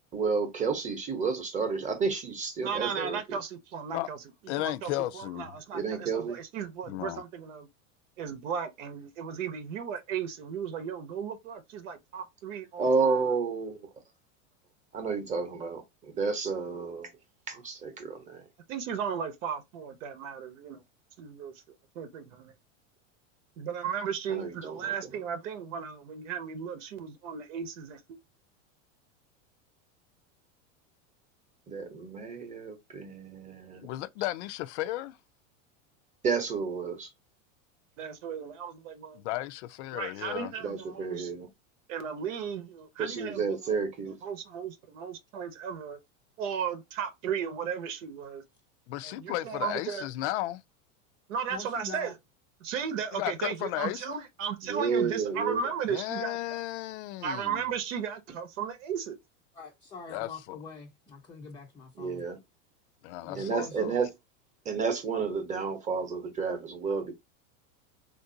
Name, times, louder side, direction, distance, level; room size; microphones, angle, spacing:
voice 1, 0.1-3.4 5.7-6.4 12.8-13.8 14.9-17.1 17.5-18.4 24.3-25.2 31.7-33.9 36.2-37.1 40.6-41.5 43.0-44.2 54.6-55.6 62.0-62.4 63.3-64.1 64.6-67.1, right 5 dB, 20° right, 0.9 m, -31 dB
voice 2, 2.6-4.2 4.6-7.7 8.2-13.2 18.7-20.8 21.2-21.5 21.9-22.5 23.6-28.0 38.0-39.2 39.9-41.3 41.9-43.5 44.2-46.0 46.4-48.4 49.0-50.1 51.3-52.1 52.6-56.4 57.2-59.2, right 7 dB, 80° right, 0.9 m, -35 dB
voice 3, 4.5-5.6 6.9-7.2 33.8-35.2 39.1-40.5 48.9-50.6 53.1-54.2 55.9-57.7 60.1-60.6 63.0-63.9, left 15 dB, 65° left, 0.5 m, -34 dB
voice 4, 51.5-52.2 59.5-62.2 63.2-63.9, left 3 dB, 10° left, 0.5 m, -44 dB
3.4 x 2.6 x 2.6 m
supercardioid pair, 140°, 38 cm